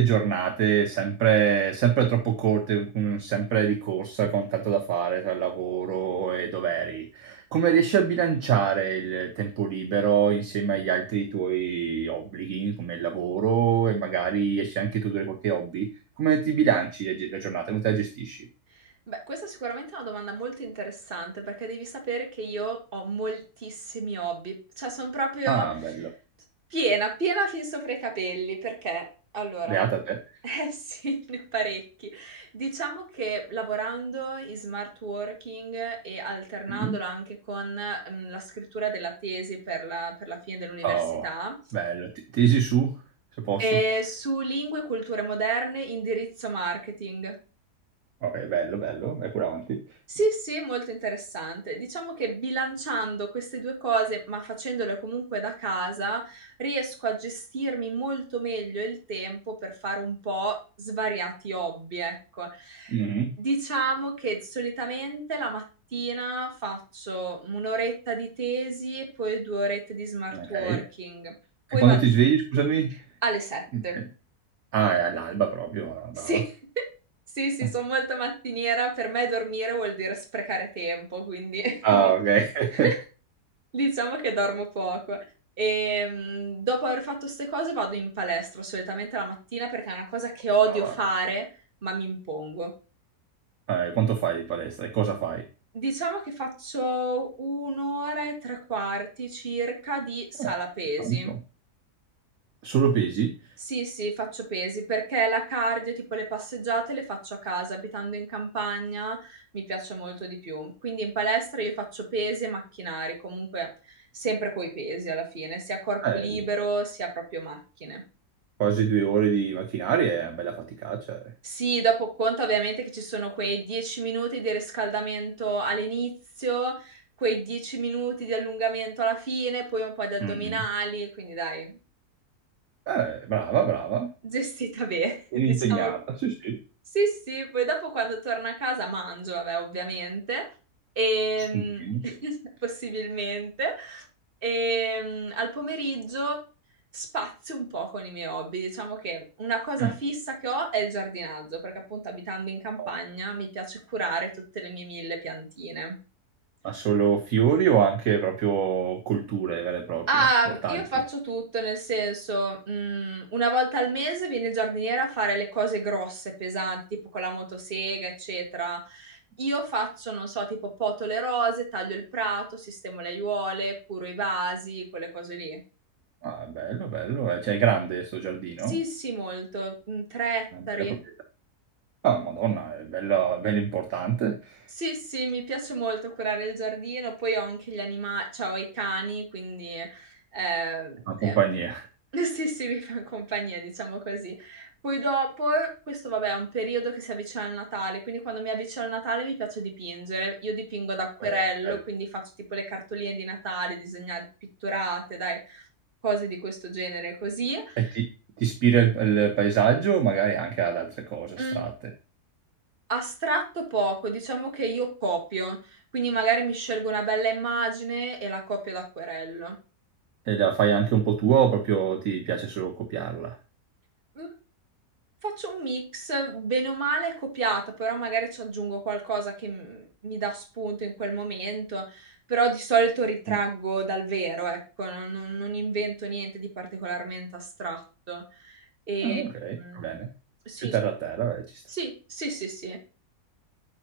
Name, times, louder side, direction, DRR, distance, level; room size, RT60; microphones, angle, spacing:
voice 1, 0.0-15.9 16.2-18.5 25.5-26.1 29.7-30.2 36.7-36.9 40.8-41.3 41.7-42.9 43.4-43.7 48.2-49.8 62.9-63.3 70.3-70.8 71.7-72.9 73.7-74.0 74.7-76.4 77.6-77.7 81.8-82.9 90.7-90.9 93.7-95.4 100.4-100.5 101.0-101.4 102.6-103.3 116.0-116.4 118.6-121.3 130.2-130.6 132.9-134.1 135.3-136.6 141.5-142.0 149.8-149.9 152.8-152.9 156.6-160.1 160.6-160.8 176.2-178.8 180.5-181.0 182.0-184.6 191.1-191.9 201.2-201.8 207.8-208.0 208.4-211.7 220.3-223.4 239.0-240.1 240.6-241.6, right 8 dB, 65° right, 6 dB, 1.0 m, -25 dB
voice 2, 19.1-25.7 26.7-29.1 29.3-29.8 30.4-41.5 43.6-47.4 50.1-62.9 63.4-65.6 65.9-71.3 71.7-72.0 73.2-74.0 76.2-76.4 76.8-76.9 77.3-82.1 82.7-83.0 83.7-85.2 85.6-91.5 91.8-92.7 95.7-101.3 103.6-113.7 114.1-118.0 121.4-131.8 134.2-135.9 136.9-140.5 140.9-144.0 144.4-146.4 146.9-156.0 160.1-175.6 178.7-181.0 184.8-191.4 192.1-202.2 202.5-204.2 204.6-205.6 206.0-207.9 211.4-211.6 212.9-219.6 224.2-224.3 225.2-238.6 238.9-239.2 239.6-240.0 240.4-240.8 241.7-242.8, right 3 dB, 35° right, 2 dB, 1.6 m, -30 dB
8.7 x 5.1 x 2.9 m, 0.33 s
omnidirectional pair, 1.7 m